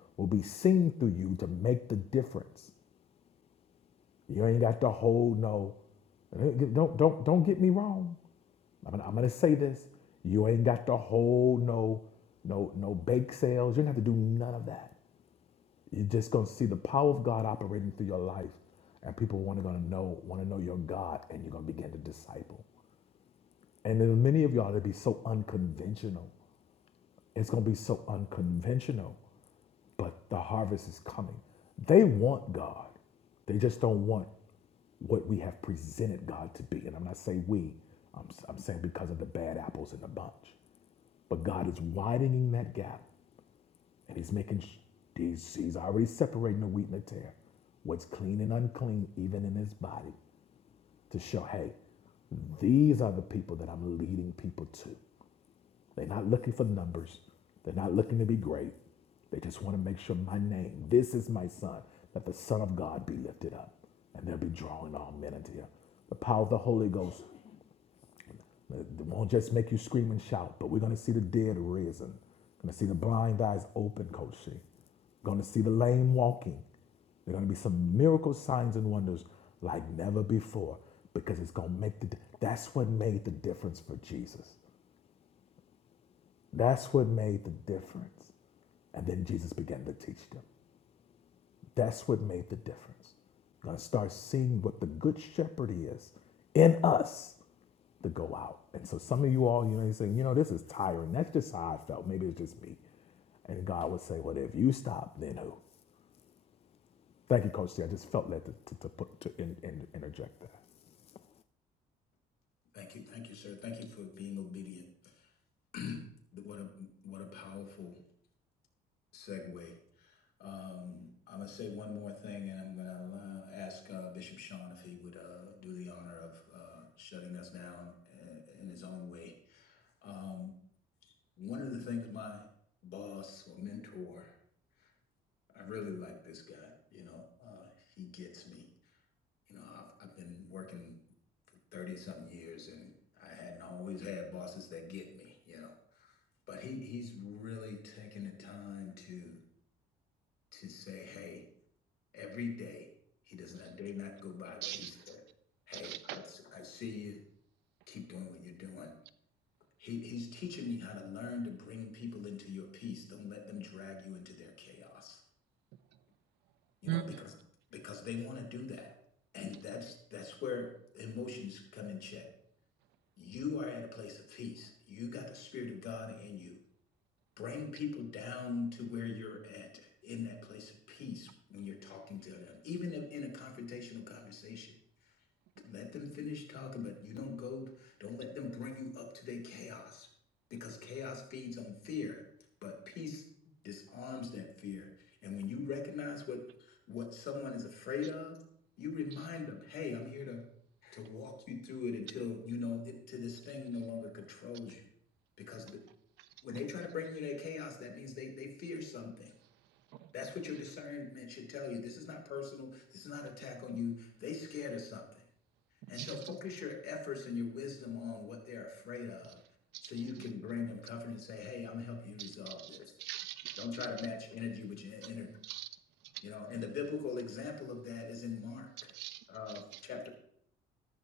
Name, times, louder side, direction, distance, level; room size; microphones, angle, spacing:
voice 1, 0.2-2.7 4.3-5.7 6.3-8.2 8.8-9.8 10.2-12.0 12.4-14.9 15.9-18.5 19.0-22.4 23.8-26.3 27.4-29.1 30.0-31.4 31.8-32.9 33.5-34.3 35.0-37.7 38.1-40.3 41.3-43.0 44.1-44.8 45.2-47.3 47.8-50.1 51.1-51.7 52.3-55.0 56.0-57.2 57.6-58.7 59.3-61.8 62.1-63.7 64.1-65.7 66.2-67.4 68.7-72.2 72.6-74.6 75.2-76.6 77.3-79.2 79.6-80.8 81.1-82.1 82.4-84.5 86.5-88.1 88.9-90.4 91.8-93.1 93.6-96.1 96.5-97.3 98.0-102.7 103.5-105.6 107.3-110.3, left 8 dB, 35° left, 0.4 m, -31 dB
voice 2, 112.7-115.3 115.7-116.0 116.3-118.0 119.1-130.5 131.4-132.5 132.8-134.3 135.5-137.7 138.0-138.7 139.5-141.0 141.7-142.9 143.2-146.1 146.5-149.4 150.5-151.4 152.1-152.9 153.3-155.2 155.7-157.2 157.9-158.9 159.8-165.2 166.8-167.0 167.7-168.9 169.3-172.3 173.2-176.6 177.4-184.7 185.6-190.1 190.5-192.2 192.6-193.2 193.6-198.4 198.8-200.5 200.8-204.8 205.4-205.8 206.4-209.3 210.1-215.2 215.9-219.4 219.8-222.9 223.6-225.3 226.2-228.7 229.3-230.1, left 6 dB, 70° left, 3.5 m, -43 dB
voice 3, 154.6-155.2 155.7-156.3 165.9-166.0 166.8-167.2 199.1-199.2 205.7-205.8 206.2-206.6 209.9-210.1 215.9-216.3 219.2-219.3 219.7-220.3 222.2-223.7 224.0-224.1 225.0-225.1 225.4-225.7 226.0-226.3 228.9-229.8, right 15 dB, 90° right, 0.9 m, -43 dB
14.5 x 14.0 x 3.0 m
cardioid pair, 110°, 17 cm